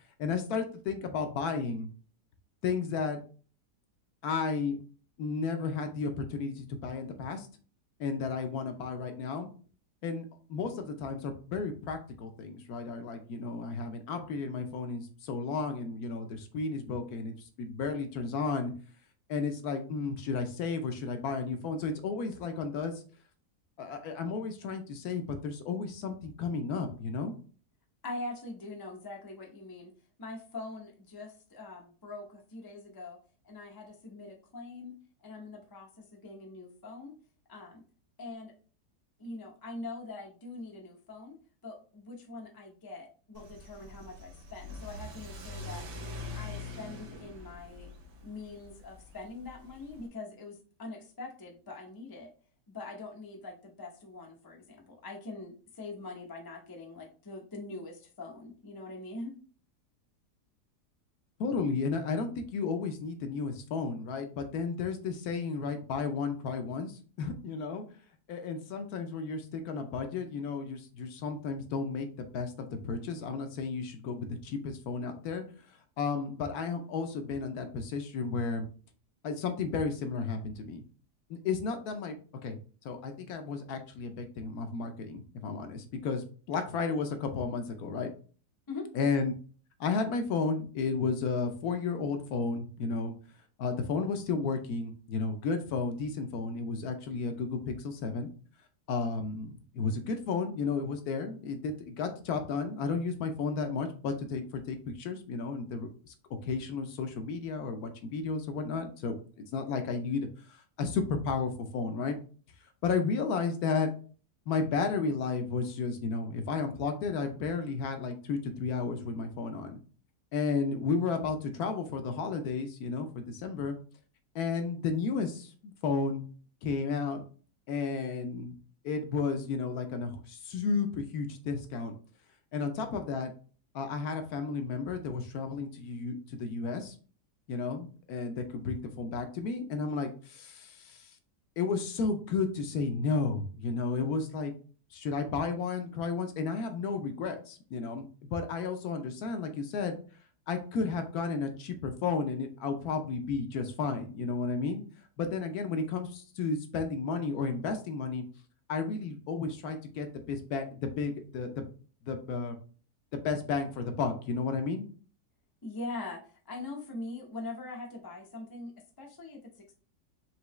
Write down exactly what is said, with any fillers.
And I started to think about buying things that I never had the opportunity to buy in the past and that I want to buy right now. And most of the times are very practical things, right? I like, you know, I haven't upgraded my phone in so long, and, you know, the screen is broken, it just it barely turns on. And it's like, mm, should I save or should I buy a new phone? So it's always like on those, I, I'm always trying to save, but there's always something coming up, you know? I actually do know exactly what you mean. My phone just uh, broke a few days ago, and I had to submit a claim, and I'm in the process of getting a new phone. Um, and you know, I know that I do need a new phone, but which one I get will determine how much I spend. So I have to make sure that I spend in my means of spending that money, because it was unexpected, but I need it. But I don't need like the best one, for example. I can save money by not getting like the, the newest phone. You know what I mean? Totally, and I don't think you always need the newest phone, right? But then there's this saying, right? Buy one, cry once, you know? And sometimes when you're stuck on a budget, you know, you you sometimes don't make the best of the purchase. I'm not saying you should go with the cheapest phone out there, um, but I have also been in that position where I, something very similar happened to me. It's not that my, okay, so I think I was actually a victim of marketing, if I'm honest, because Black Friday was a couple of months ago, right? Mm-hmm. And I had my phone. It was a four-year-old phone, you know. Uh, the phone was still working, you know, good phone, decent phone. It was actually a Google Pixel seven. Um, it was a good phone, you know, it was there. It did, it got the job done. I don't use my phone that much, but to take for take pictures, you know, and the occasional social media or watching videos or whatnot. So it's not like I need a super powerful phone, right? But I realized that my battery life was just, you know, if I unplugged it, I barely had like two to three hours with my phone on. And we were about to travel for the holidays, you know, for December. And the newest phone came out, and it was, you know, like on a super huge discount. And on top of that, uh, I had a family member that was traveling to U- to the U S, you know, and that could bring the phone back to me. And I'm like, it was so good to say no, you know, it was like, should I buy one, cry once? And I have no regrets, you know, but I also understand, like you said, I could have gotten a cheaper phone and it, I'll probably be just fine, you know what I mean? But then again, when it comes to spending money or investing money, I really always try to get the best bang, the big, the the the uh, the best bang for the buck. You know what I mean? Yeah, I know. For me, whenever I have to buy something, especially if it's ex-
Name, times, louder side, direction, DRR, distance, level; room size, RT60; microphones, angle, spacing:
voice 1, 0.2-1.9 2.6-3.2 4.2-4.8 5.2-7.5 8.0-9.5 10.0-10.2 10.5-18.7 19.3-22.9 23.8-27.3 61.4-67.8 68.3-75.4 76.0-78.7 79.2-80.8 81.3-82.1 82.4-82.6 82.8-88.1 88.9-89.3 89.8-93.1 93.6-98.3 98.9-106.1 106.4-112.2 112.8-113.9 114.5-119.8 120.3-123.8 124.3-126.3 126.6-127.2 127.7-128.5 128.8-132.0 132.5-133.3 133.7-136.9 137.5-141.1 141.6-144.5 144.9-148.0 148.3-150.0 150.5-154.8 155.2-158.2 158.7-161.7 162.1-162.6 163.1-164.9, left 4 dB, 70° left, 6 dB, 1.1 m, -33 dB
voice 2, 28.0-29.9 30.2-33.2 33.4-34.9 35.2-37.1 37.5-37.8 38.2-38.5 39.2-41.4 41.6-45.8 46.3-47.9 48.2-52.3 52.7-59.3 88.7-88.8 165.6-168.7 169.0-169.4, left 2 dB, 35° left, 1 dB, 0.3 m, -43 dB
Car / Accelerating revving vroom, 43.3-50.1, left 2 dB, 70° right, 1.4 m, -44 dB
4.7 x 2.9 x 3.0 m, 0.40 s
omnidirectional pair, 1.8 m